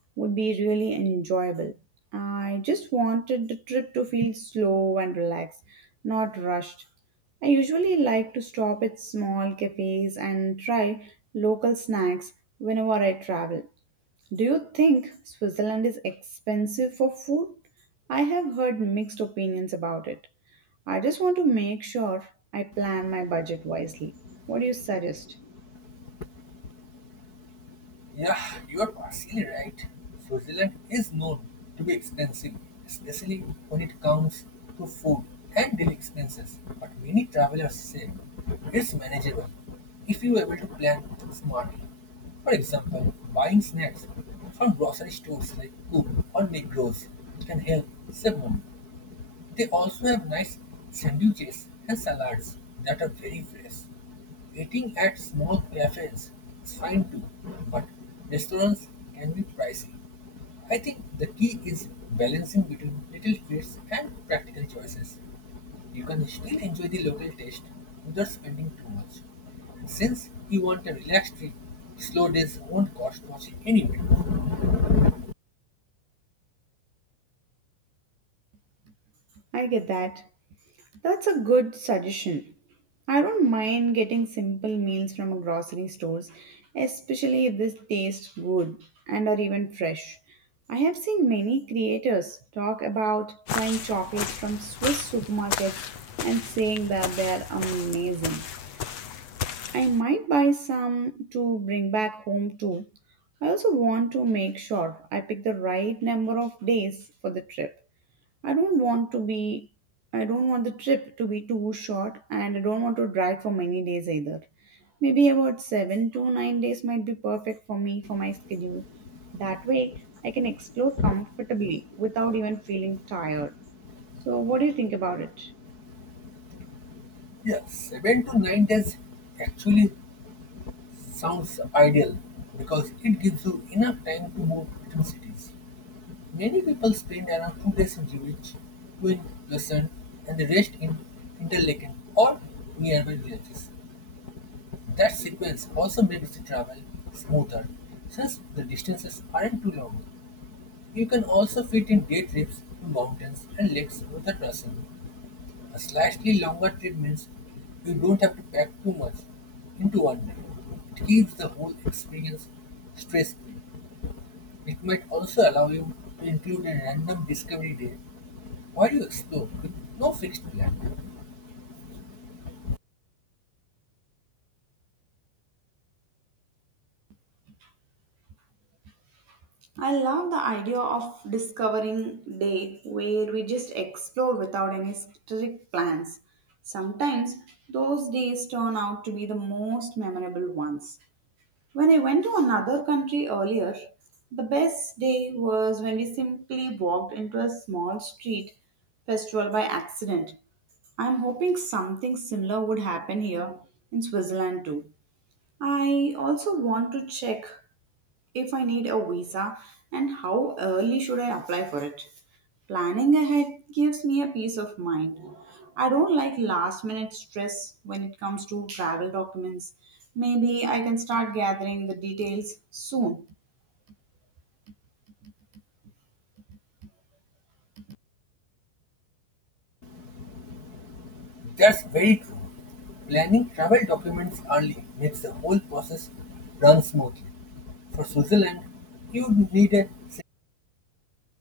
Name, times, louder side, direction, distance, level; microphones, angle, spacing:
voice 1, 0.2-1.8 2.1-6.8 7.4-12.3 12.6-13.7 14.3-17.6 18.1-20.2 20.9-24.1 24.5-25.3 79.5-80.3 81.0-82.5 83.1-90.2 90.7-95.8 96.2-98.5 99.7-102.9 103.4-107.8 108.4-109.7 110.1-114.5 115.0-118.8 119.3-123.5 124.3-125.5 179.8-186.2 186.7-187.4 187.7-191.0 191.7-193.9 194.3-198.5 199.1-200.4 201.0-203.7 203.9-204.9 205.6-207.6 208.4-212.1 212.7-219.7 220.2-223.3, right 4 dB, 60° right, 9.6 m, -27 dB
voice 2, 28.0-31.5 31.7-75.3 119.2-119.4 121.0-121.1 123.4-123.5 123.9-124.2 125.9-172.8 229.8-240.2, left 2 dB, 35° left, 1.7 m, -27 dB
sound 1, 93.5-100.0, left 8 dB, 50° left, 2.1 m, -34 dB
omnidirectional pair, 5.7 m